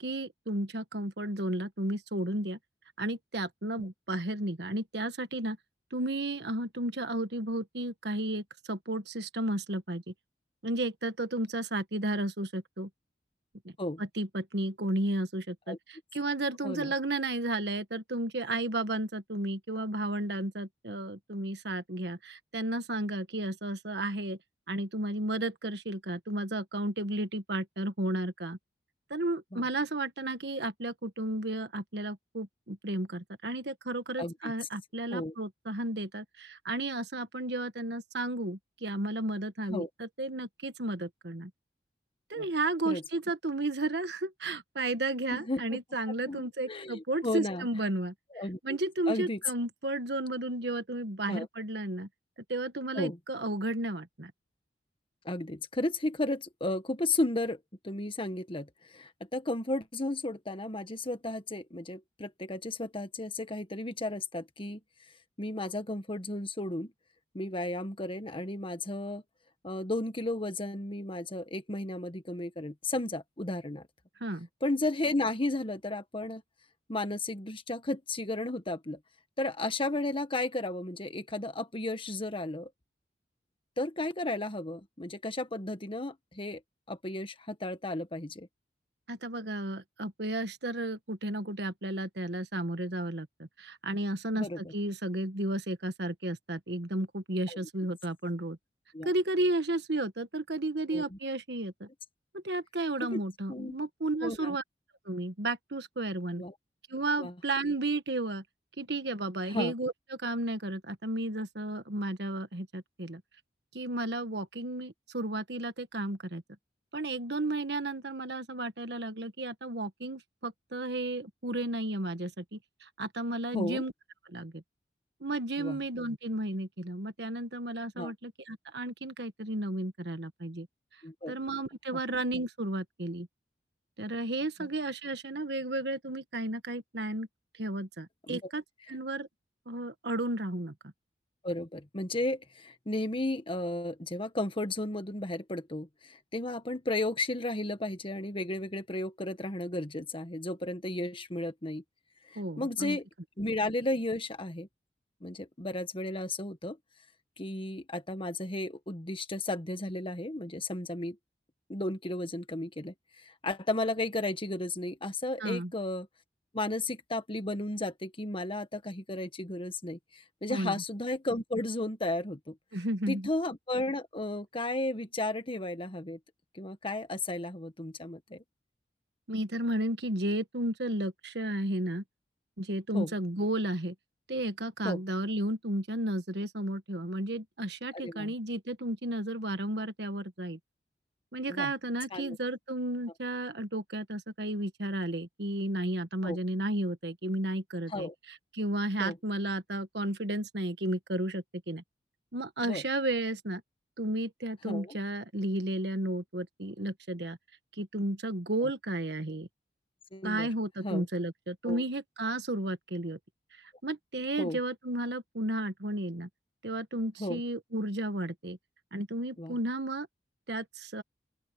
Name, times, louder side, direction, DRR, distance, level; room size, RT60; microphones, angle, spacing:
voice 1, 0.0-2.6 3.0-5.6 5.9-10.0 10.6-12.9 13.6-13.7 14.0-24.4 24.7-28.6 29.1-41.5 42.3-48.1 48.6-52.1 52.5-54.3 74.2-74.5 89.1-98.6 99.0-101.9 102.3-104.6 105.0-106.4 106.9-108.4 108.8-113.2 113.7-116.4 116.9-123.9 124.3-124.6 125.2-130.7 131.3-133.3 134.0-137.3 137.6-138.6 138.9-139.3 139.7-140.7 152.3-153.0 165.4-165.7 170.5-170.8 172.7-173.3 179.3-182.0 182.6-183.9 184.3-190.6 191.3-201.8 202.3-203.6 204.0-207.4 207.8-209.5 210.2-213.2 213.8-216.3 216.6-218.6 218.9-220.1 220.5-221.0, right 1 dB, 65° right, 1.6 m, -33 dB
voice 2, 34.2-34.5 35.1-35.3 39.7-39.9 42.3-42.4 42.8-43.0 45.3-45.8 46.3-47.7 48.3-48.8 49.1-49.4 51.3-51.5 52.9-53.2 55.2-57.6 57.8-64.8 65.4-66.9 67.3-69.2 69.6-73.9 74.6-76.4 76.9-79.0 79.4-82.7 83.8-86.6 86.9-88.5 94.3-94.7 97.5-97.7 98.9-99.1 100.9-101.2 103.0-103.2 103.5-103.7 104.2-104.6 106.4-106.5 107.2-107.3 109.5-109.7 123.5-123.8 125.6-125.8 128.0-128.1 131.0-131.3 138.3-138.5 141.4-151.8 152.3-153.1 153.4-154.7 155.2-156.8 157.4-161.2 161.7-166.1 166.5-172.5 173.1-176.2 176.5-178.4 182.9-183.1 184.8-185.0 187.9-188.3 191.5-191.7 192.1-192.4 196.2-196.4 197.9-198.1 199.0-199.2 202.6-202.8 204.6-204.9 208.6-208.7 210.1-210.5 210.8-211.1 211.6-211.8 214.4-214.6 217.2-217.4 219.4-219.5, left 2 dB, 30° left, 1.5 m, -34 dB
open air
head